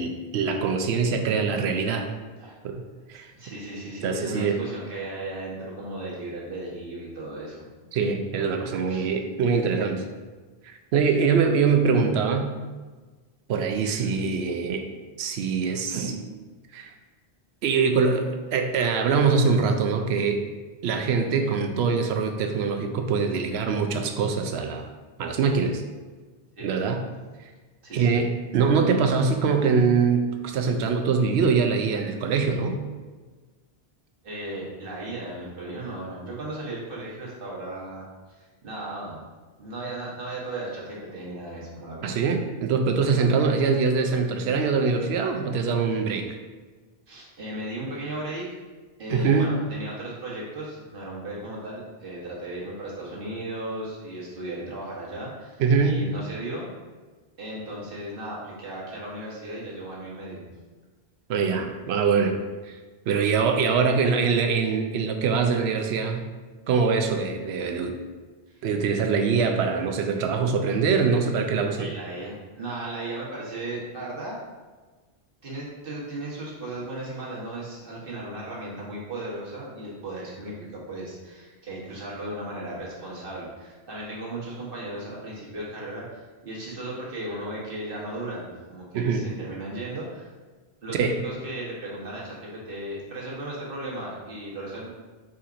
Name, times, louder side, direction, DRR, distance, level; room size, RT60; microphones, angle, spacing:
voice 1, 0.0-2.1 2.6-2.8 3.1-3.3 4.0-4.6 7.9-10.0 10.6-12.5 13.5-14.8 15.2-16.3 16.7-16.9 17.6-20.4 20.8-24.9 25.2-25.8 26.6-27.0 27.9-32.8 42.0-46.4 49.1-49.6 55.6-56.1 61.3-62.4 62.7-62.8 63.1-66.2 66.7-68.0 68.6-71.9 88.9-89.2 91.0-91.2, right 5 dB, 85° right, 5 dB, 0.8 m, -23 dB
voice 2, 3.3-7.6 8.9-9.1 13.8-14.2 26.6-26.7 27.8-28.1 34.2-39.2 39.6-42.1 47.1-48.5 49.0-56.7 57.4-60.5 68.5-68.7 71.7-74.4 75.4-90.3 90.8-91.0 91.2-94.9, right 1 dB, 60° right, -5 dB, 1.3 m, -36 dB
4.8 x 4.3 x 2.5 m, 1.4 s
omnidirectional pair, 1.1 m